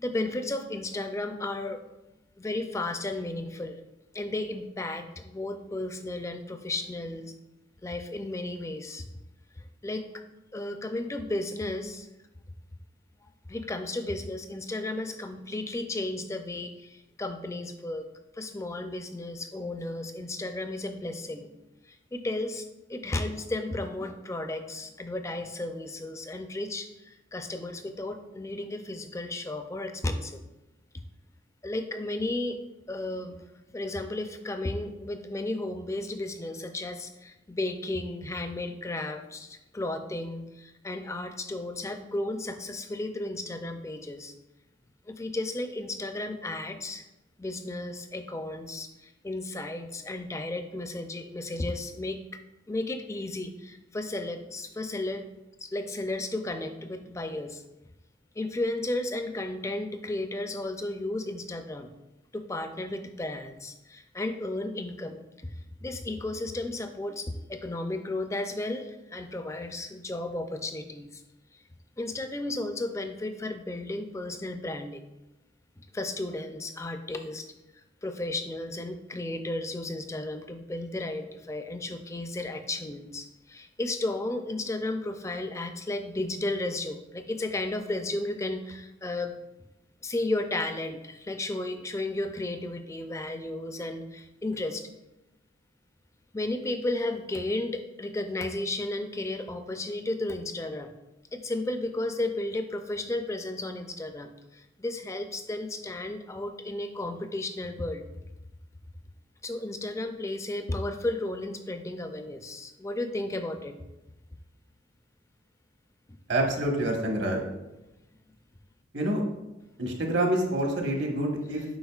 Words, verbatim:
The benefits of Instagram are very fast and meaningful, and they impact both personal and professional life in many ways. Like uh, coming to business, when it comes to business, Instagram has completely changed the way companies work. For small business owners, Instagram is a blessing. It tells it helps them promote products, advertise services, and reach customers without needing a physical shop or expensive. Like many uh, for example, if coming with many home based business such as baking, handmade crafts, clothing, and art stores have grown successfully through Instagram pages. Features like Instagram ads, business accounts, insights, and direct messaging messages make make it easy for sellers for sellers like sellers to connect with buyers. Influencers and content creators also use Instagram to partner with brands and earn income. This ecosystem supports economic growth as well and provides job opportunities. Instagram is also benefit for building personal branding. For students, artists, professionals, and creators use Instagram to build their identify and showcase their achievements. A strong Instagram profile acts like digital resume. Like it's a kind of resume you can uh, see your talent, like showing showing your creativity, values, and interest. Many people have gained recognition and career opportunity through Instagram. It's simple because they build a professional presence on Instagram. This helps them stand out in a competitional world. So Instagram plays a powerful role in spreading awareness. What do you think about it? Absolutely, you are saying right. You know, Instagram is also really good if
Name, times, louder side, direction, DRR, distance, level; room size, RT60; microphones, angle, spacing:
voice 1, 0.0-1.8 2.4-3.8 4.1-7.3 7.8-9.0 9.6-10.2 10.5-12.1 13.2-18.1 18.3-21.6 21.9-30.4 31.6-32.6 32.9-33.4 33.7-44.3 45.1-47.0 47.4-52.4 52.7-55.3 55.6-57.6 58.4-61.9 62.3-65.5 65.8-71.2 72.0-75.0 75.8-77.5 78.0-89.4 90.0-94.9 96.3-100.9 101.3-108.0 109.4-113.8, left 2 dB, 15° left, 7 dB, 0.4 m, -34 dB
voice 2, 116.3-117.4 118.9-119.2 119.8-121.6, right 1 dB, 70° right, 1 dB, 1.2 m, -27 dB
7.9 x 5.0 x 2.4 m, 0.98 s
head